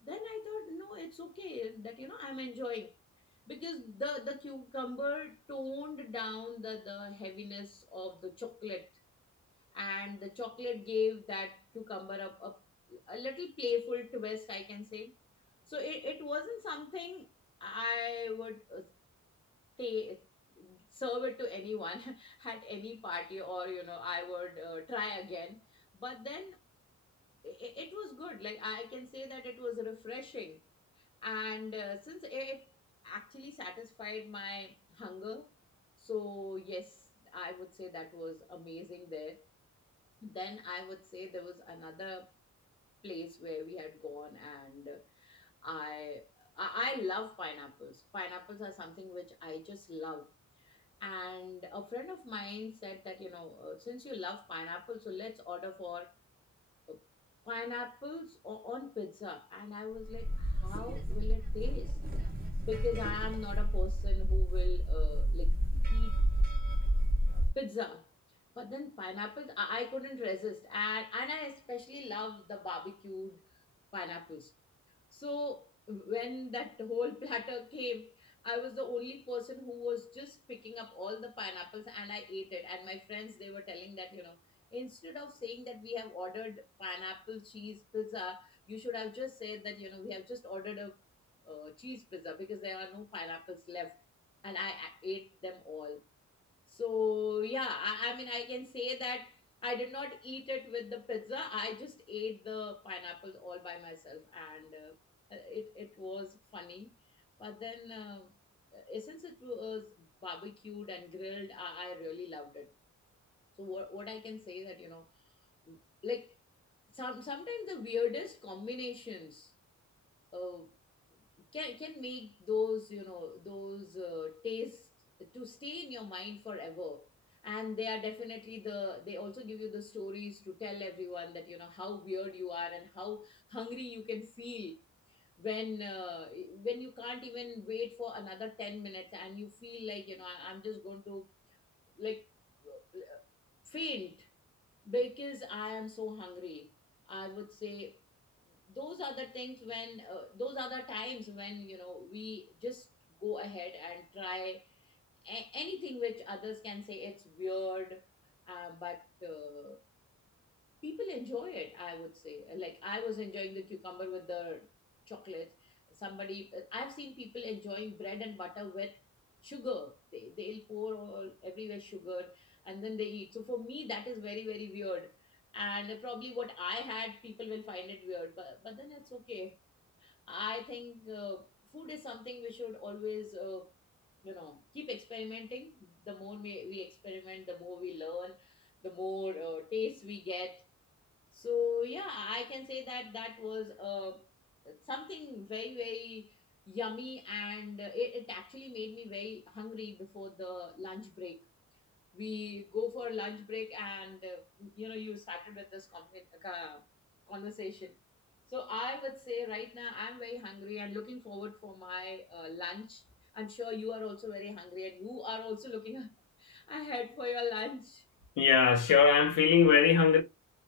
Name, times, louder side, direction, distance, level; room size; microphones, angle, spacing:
voice 1, 0.0-2.9 3.5-8.9 9.7-12.6 12.9-15.1 15.7-17.3 17.6-18.9 19.8-20.3 20.6-26.6 27.4-30.6 31.2-32.7 33.0-35.5 36.0-36.9 37.3-39.4 40.2-42.3 43.0-46.3 46.6-50.3 50.7-56.1 56.9-57.0 57.5-62.0 62.6-66.1 67.6-68.1 68.6-73.4 73.9-74.5 75.1-84.4 84.7-91.0 91.4-94.0 94.4-96.0 96.7-105.0 105.3-106.9 107.4-108.3 108.7-109.9 110.2-112.7 113.6-115.1 115.7-116.3 116.9-119.5 120.3-120.7 121.5-124.9 125.3-127.1 127.4-134.8 135.4-141.3 142.0-142.3 142.6-143.2 143.7-144.3 144.8-146.7 147.1-148.0 148.7-152.9 153.2-154.7 155.2-158.1 158.5-159.8 160.8-164.7 165.1-165.5 166.0-169.0 169.4-175.1 175.5-179.6 180.0-181.5 181.7-183.7 184.2-190.6 191.3-194.3 194.6-196.4 196.7-201.4 202.1-206.8 207.3-207.9 208.5-213.0 213.3-216.1 216.4-218.0, left 4 dB, 15° left, 0.6 m, -40 dB
sound 1, 60.0-67.5, equal, 30° right, 0.5 m, -30 dB
voice 2, 218.4-220.2, left 7 dB, 85° left, 0.5 m, -22 dB
2.1 x 2.1 x 2.8 m
wide cardioid pair, 155°, 30 cm